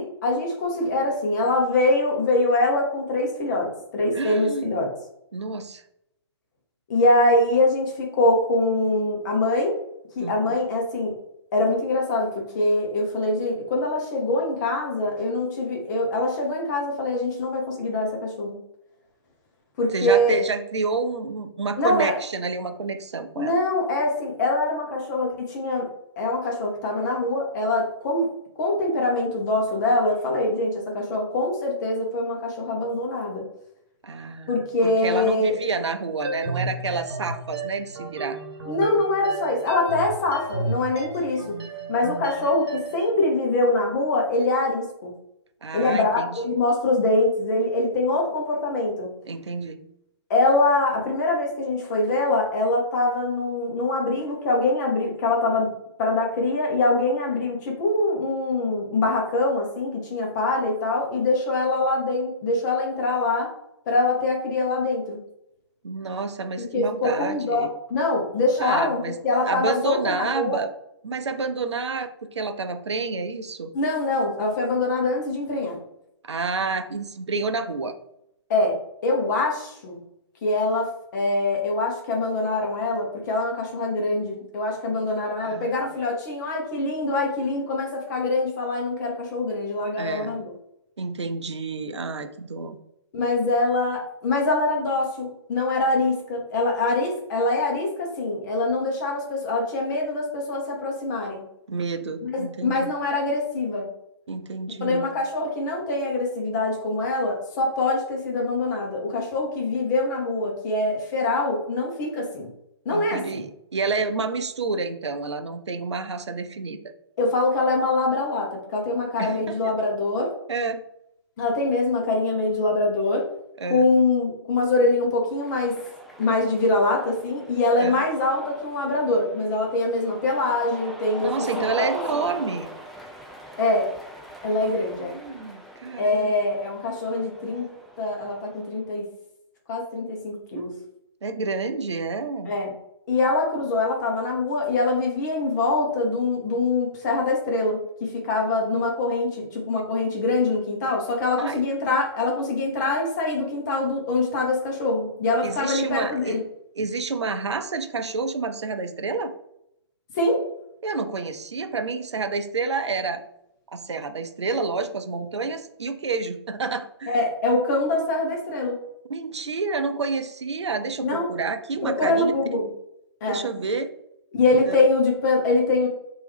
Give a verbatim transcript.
A gente conseguiu, era assim, ela veio, veio ela com três filhotes, três fêmeas filhotes. Nossa. E aí a gente ficou com a mãe, que a mãe, assim, era muito engraçado, porque eu falei, gente, quando ela chegou em casa, eu não tive, eu, ela chegou em casa, eu falei, a gente não vai conseguir dar essa cachorra. Porque... Você já, te, já criou um, uma não, connection é... ali, uma conexão com ela. Não, é assim, ela era uma cachorra que tinha, é uma cachorra que estava na rua, ela, com, com o temperamento dócil dela, eu falei, gente, essa cachorra com certeza foi uma cachorra abandonada. Ah, porque... porque ela não vivia na rua, né? Não era aquelas safas, né, de se virar. Não, não era só isso. Ela até é safa, não é nem por isso. Mas o cachorro que sempre viveu na rua, ele é arisco. Ah, ele é bravo, ele mostra os dentes, ele, ele tem outro comportamento. Entendi. Ela, a primeira vez que a gente foi vê-la, ela tava num, num abrigo que alguém abriu, que ela tava para dar cria, e alguém abriu tipo um, um, um barracão, assim, que tinha palha e tal, e deixou ela lá dentro, deixou ela entrar lá para ela ter a cria lá dentro. Nossa, mas porque que maldade. Não, deixaram, ah, mas porque ela abandonava. Mas abandonar porque ela estava prenha, é isso? Não, não. Ela foi abandonada antes de emprenhar. Ah, e se emprenhou na rua. É, eu acho que ela... É, eu acho que abandonaram ela, porque ela é uma cachorra grande. Eu acho que abandonaram ela. Pegaram o filhotinho, ai que lindo, ai que lindo. Começa a ficar grande e fala, ai não quero cachorro grande. Largaram é, ela na rua. Entendi. Ai, que dor. Mas ela, mas ela era dócil, não era arisca. Ela, arisca, ela é arisca, sim. Ela não deixava as pessoas... Ela tinha medo das pessoas se aproximarem. Medo, mas, mas não era agressiva. Entendi. Eu falei, uma cachorra que não tem agressividade como ela, só pode ter sido abandonada. O cachorro que viveu na rua, que é feral, não fica assim. Não Entendi. É assim. E ela é uma mistura, então? Ela não tem uma raça definida? Eu falo que ela é uma labra-lata, porque ela tem uma cara meio de labrador. É. Ela tem mesmo uma carinha meio de labrador, é. com, com umas orelhinhas um pouquinho mais, mais de vira-lata, assim, e ela é. é mais alta que um labrador, mas ela tem a mesma pelagem, tem... Nossa, então ela é enorme. É, ela é grande, é. É, é um cachorro de trinta, ela tá com trinta, quase trinta e cinco quilos. É grande, é? É, e ela cruzou, ela tava na rua, e ela vivia em volta de um, de um Serra da Estrela, que ficava numa corrente, tipo uma corrente grande no quintal, só que ela conseguia entrar, ela conseguia entrar e sair do quintal do, onde estava esse cachorro. E ela ficava ali perto dele. Existe uma raça de cachorro chamada Serra da Estrela? Sim. Eu não conhecia, para mim Serra da Estrela era a Serra da Estrela, lógico, as montanhas e o queijo. é, é o cão da Serra da Estrela. Mentira, eu não conhecia. Deixa eu não, procurar aqui uma carinha. É. Deixa eu ver. E ele tem o de ele tem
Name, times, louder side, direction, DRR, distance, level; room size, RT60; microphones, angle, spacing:
voice 1, 0.0-3.7 3.9-4.9 6.9-9.8 10.2-11.1 11.5-18.6 19.8-20.4 21.8-22.1 23.4-25.9 26.2-28.3 28.6-33.4 34.5-35.5 38.7-41.6 41.9-45.1 45.7-49.1 50.3-55.7 56.0-63.5 63.9-65.2 66.6-70.6 73.7-75.8 78.5-80.0 80.4-90.5 93.1-101.4 102.2-103.9 104.8-112.5 112.8-113.4 117.2-120.3 121.4-123.3 123.7-125.7 126.2-131.3 131.8-131.9 133.6-133.9 134.4-135.1 136.0-137.7 138.0-139.0 139.7-140.7 142.5-142.7 143.1-156.4 160.1-160.4 167.1-168.8 171.0-171.3 171.8-172.7 173.2-173.4 174.3-175.9, left 2 dB, 40° left, 0 dB, 0.9 m, -24 dB
voice 2, 4.1-4.9 5.3-5.8 10.2-10.6 19.9-23.6 34.0-38.4 45.6-46.4 49.3-49.8 65.8-67.7 68.6-70.7 71.0-73.7 76.2-78.0 85.4-85.8 90.0-90.3 91.0-92.8 101.7-102.9 104.3-105.1 112.9-116.8 119.2-119.7 120.5-120.8 123.6-123.9 127.8-128.0 131.2-132.7 135.1-136.4 140.5-140.9 141.2-142.5 151.4-151.6 155.4-156.4 156.7-159.3 160.8-163.2 163.7-167.2 169.1-172.6 173.3-173.9 174.7-174.8, right 4 dB, 80° right, 9 dB, 0.4 m, -29 dB
sound 1, 36.2-43.1, right 3 dB, 65° right, 0.9 m, -33 dB
Cheering, 125.3-138.8, right 1 dB, ahead, 0.4 m, -41 dB
3.1 x 2.7 x 3.3 m, 0.80 s
figure-of-eight pair, 120°, 14 cm